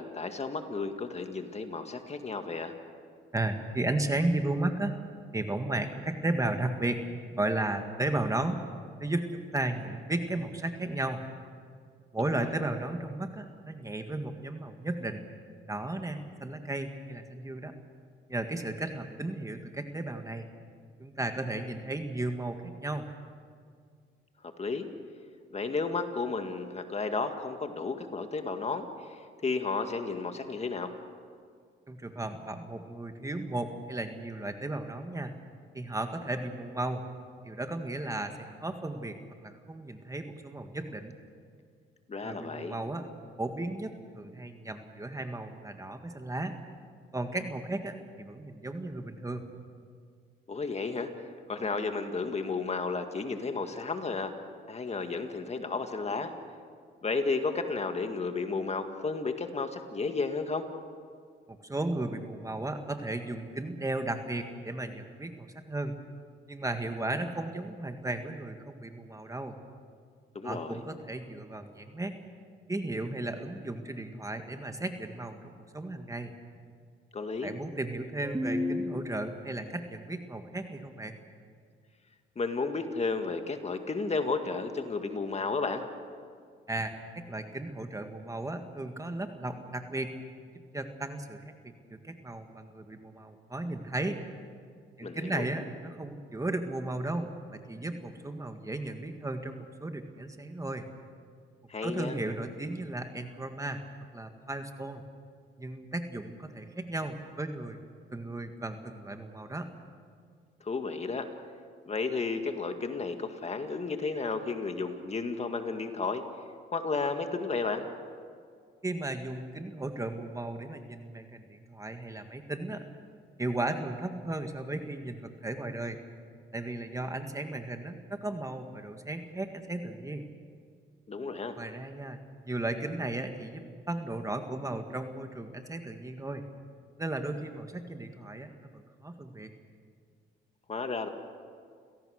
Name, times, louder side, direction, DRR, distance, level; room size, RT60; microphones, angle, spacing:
voice 1, 0.0-2.7 12.2-12.5 24.6-24.9 25.5-30.9 42.1-42.8 50.5-51.1 51.5-54.3 54.7-56.3 57.0-60.6 70.3-70.8 77.1-77.5 82.4-85.8 95.0-95.5 101.7-102.2 110.6-111.3 111.9-116.2 116.7-117.8 131.1-131.6 140.7-141.1, left 4 dB, 35° left, 6 dB, 1.9 m, -33 dB
voice 2, 3.3-5.0 5.3-7.0 7.4-8.6 9.0-11.2 12.1-15.3 15.7-17.7 18.3-20.5 21.0-23.1 31.9-35.3 35.7-37.0 37.4-39.2 39.4-41.2 42.2-43.0 43.4-46.6 47.1-49.5 61.5-66.0 66.5-69.6 70.4-72.1 72.7-76.3 77.4-81.2 86.7-90.1 90.5-94.2 95.0-100.9 101.8-103.8 104.1-105.0 105.6-107.8 108.1-109.7 118.8-122.8 123.4-126.0 126.5-130.3 131.6-132.2 132.4-136.4 137.0-139.5, right 2 dB, 15° right, 6 dB, 1.8 m, -35 dB
29.5 x 17.0 x 6.5 m, 2.1 s
cardioid pair, 90°, 20 cm